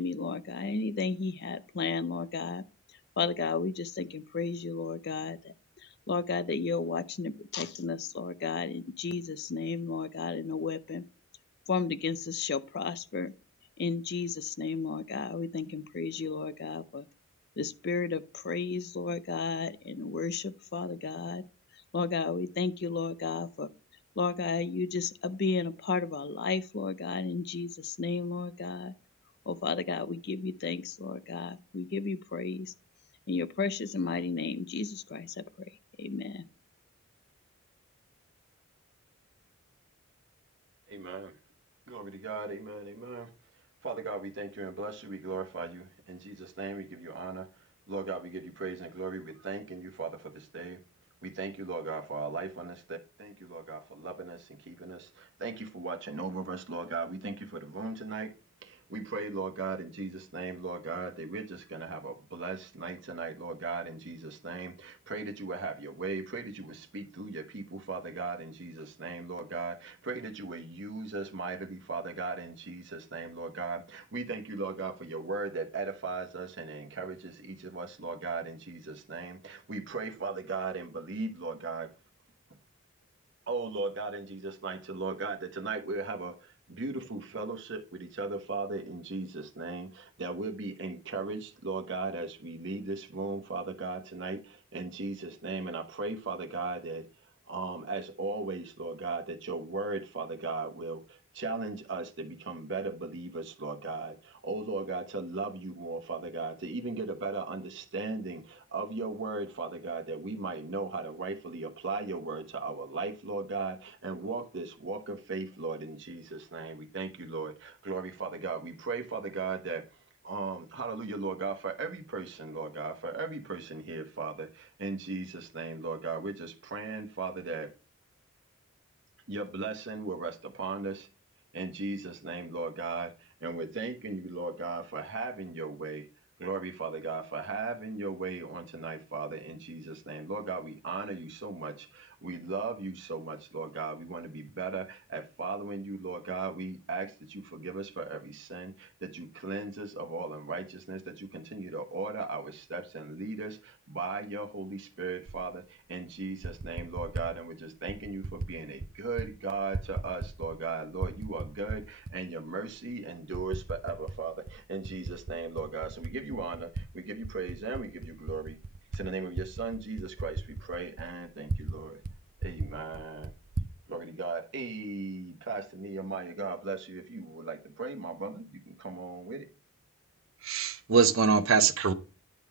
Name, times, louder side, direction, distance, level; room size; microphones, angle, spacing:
voice 1, 0.0-2.6 3.2-5.4 6.1-11.0 11.7-13.3 13.8-17.0 17.6-21.4 21.9-23.7 24.2-28.9 29.5-32.7 33.3-35.3 36.0-36.4, left 4 dB, 55° left, 0.5 m, -33 dB
voice 2, 40.9-41.4 41.9-43.3 43.8-47.5 47.9-50.8 51.2-58.3 58.6-81.9 83.5-97.1 97.5-120.0 120.2-127.7 129.3-131.1 131.5-136.1 136.4-168.6 168.9-172.0 172.4-173.3 173.9-179.5, right 3 dB, 60° right, 1.0 m, -37 dB
Typing, 155.3-155.4 156.2-157.3 157.9-158.5 158.8-159.3 159.6-160.6 160.9-162.1 162.7-162.8 163.3-164.2 164.5-166.8 167.2-171.8 172.0-172.1 172.4-173.7, right 3 dB, 45° right, 0.5 m, -36 dB
voice 3, 180.4-181.9, right 5 dB, 80° right, 0.7 m, -23 dB
10.5 x 3.8 x 4.5 m
head